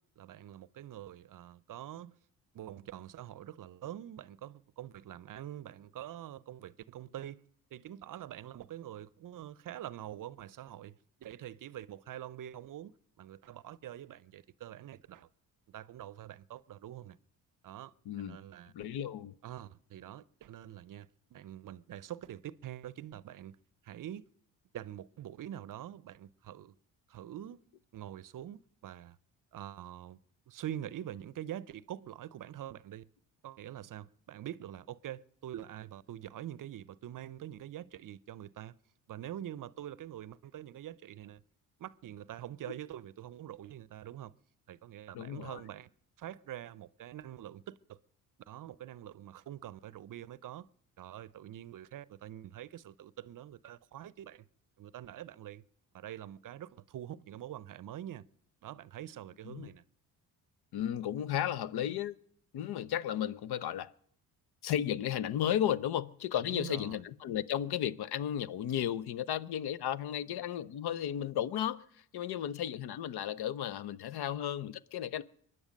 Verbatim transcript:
là bạn là một cái người, ờ, có bồn chồn xã hội rất là lớn, bạn có công việc làm ăn, bạn có công việc trên công ty, thì chứng tỏ là bạn là một cái người cũng, ơ, khá là ngầu ở ngoài xã hội. Vậy thì chỉ vì một hai lon bia hông uống mà người ta bỏ chơi với bạn, vậy thì cơ bản ngay từ đầu người ta cũng đâu phải bạn tốt đâu, đúng hông nè? Đó, cho Ừm, nên là hợp lý luôn. ờ, thì đó, cho nên là nha, bạn mình đề xuất cái điều tiếp theo đó chính là bạn hãy dành một cái buổi nào đó bạn thự thử ngồi xuống và, ờ, suy nghĩ về những cái giá trị cốt lõi của bản thân bạn đi. Có nghĩa là sao? Bạn biết được là ô kê, tui là ai và tui giỏi những cái gì và tui mang tới những cái giá trị gì cho người ta. Và nếu như mà tui là cái người mang tới những cái giá trị này nè, mắc gì người ta hổng chơi với tui vì tui hông uống rượu với người ta, đúng hông? Thì có nghĩa là Đúng bản thân rồi. bạn phát ra một cái năng lượng tích cực, đó, một cái năng lượng mà không cần phải rượu bia mới có. Trời ơi, tự nhiên người khác người ta nhìn thấy cái sự tự tin đó, người ta khoái chứ bạn, người ta nể bạn liền. Và đây là một cái rất là thu hút những cái mối quan hệ mới nha. Đó, bạn thấy sao về cái hướng Ừm. này nè? Ừm, cũng khá là hợp lý á. Ừm, mà chắc là mình cũng phải, gọi là, xây dựng cái hình ảnh mới của mình, đúng hông? Chứ còn nếu như Đúng xây dựng hình rồi. ảnh mình là trong cái việc mà ăn nhậu nhiều thì người ta chỉ nghĩ, ờ, thằng này chỉ ăn nhậu thôi thì mình rủ nó. Nhưng mà như mình xây dựng hình ảnh mình lại là, kiểu, mà mình thể thao hơn, mình thích cái này cái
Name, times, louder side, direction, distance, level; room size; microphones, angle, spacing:
voice 1, 0.0-2.2 2.5-7.5 7.7-15.3 15.7-17.2 17.6-18.7 19.4-23.6 23.8-24.3 24.7-26.8 27.1-27.6 27.9-29.2 29.5-30.2 30.5-33.1 33.4-38.7 39.1-41.4 41.8-44.3 44.7-45.9 46.2-48.0 48.5-50.7 51.0-54.4 54.8-55.6 55.9-58.3 58.6-59.8 66.4-67.0, right 11 dB, 50° right, 0.6 m, -45 dB
voice 2, 18.1-18.4 18.7-19.3 45.1-45.6 59.5-59.7 60.7-62.1 62.5-63.9 64.6-71.8 72.1-75.2, left 10 dB, 60° left, 0.8 m, -34 dB
23.5 x 9.9 x 5.2 m
hypercardioid pair, 60°, 43 cm